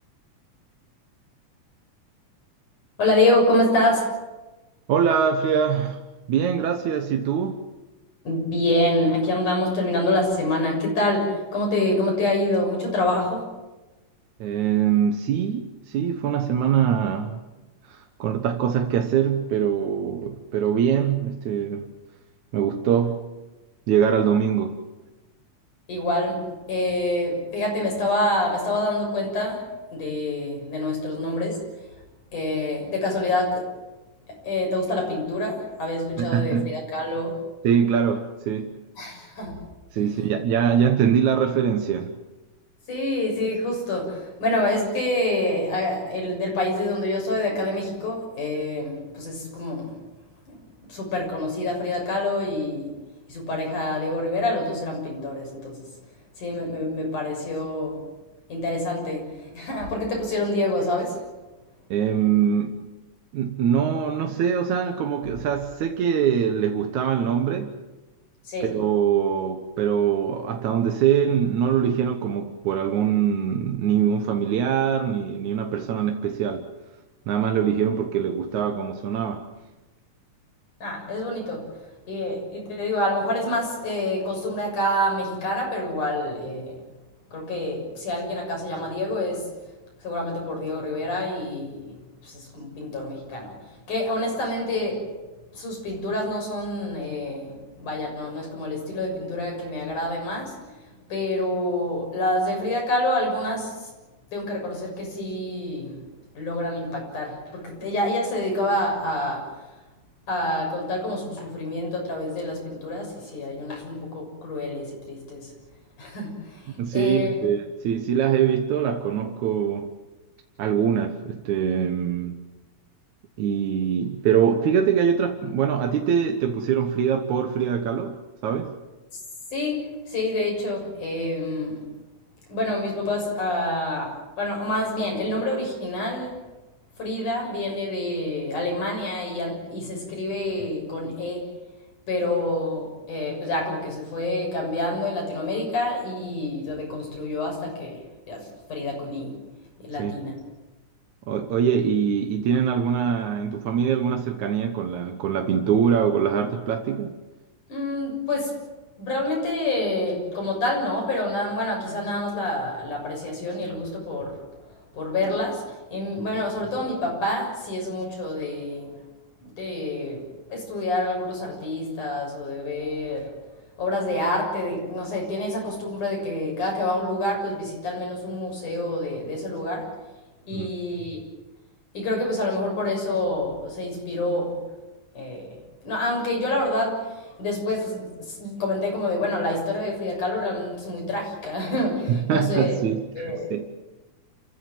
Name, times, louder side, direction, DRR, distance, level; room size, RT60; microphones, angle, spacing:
voice 1, 3.0-4.1 8.2-13.4 25.9-31.6 32.3-33.7 34.3-37.4 39.0-39.6 40.2-40.3 42.9-49.9 50.5-50.6 50.9-52.9 53.3-55.9 56.4-58.0 58.5-61.2 68.4-68.7 80.8-81.7 82.1-86.8 87.3-89.5 90.0-91.9 92.2-93.5 93.9-95.0 95.5-100.6 101.1-103.9 104.3-106.0 106.3-109.5 110.3-115.5 116.0-117.4 129.1-129.2 129.5-131.9 132.5-136.4 137.0-141.5 142.1-149.4 149.8-150.4 157.7-158.6 159.0-164.7 164.9-169.0 169.4-170.2 170.5-173.3 173.8-179.9 180.5-181.2 181.9-184.6 185.1-185.6 185.8-192.8 193.1-193.5, left 1 dB, 75° left, 1 dB, 8.3 m, -27 dB
voice 2, 4.9-6.0 6.3-7.6 14.4-17.4 17.9-21.9 22.5-23.2 23.9-24.8 36.2-36.7 37.6-38.8 39.9-42.1 61.9-62.8 63.3-67.8 68.6-76.7 77.3-79.5 116.8-119.9 120.6-122.4 123.4-128.7 140.6-140.7 150.0-150.2 151.3-157.1 180.5-180.7 192.1-193.7, right 8 dB, 70° right, 5 dB, 2.5 m, -23 dB
28.0 x 15.5 x 9.5 m, 1.1 s
omnidirectional pair, 3.5 m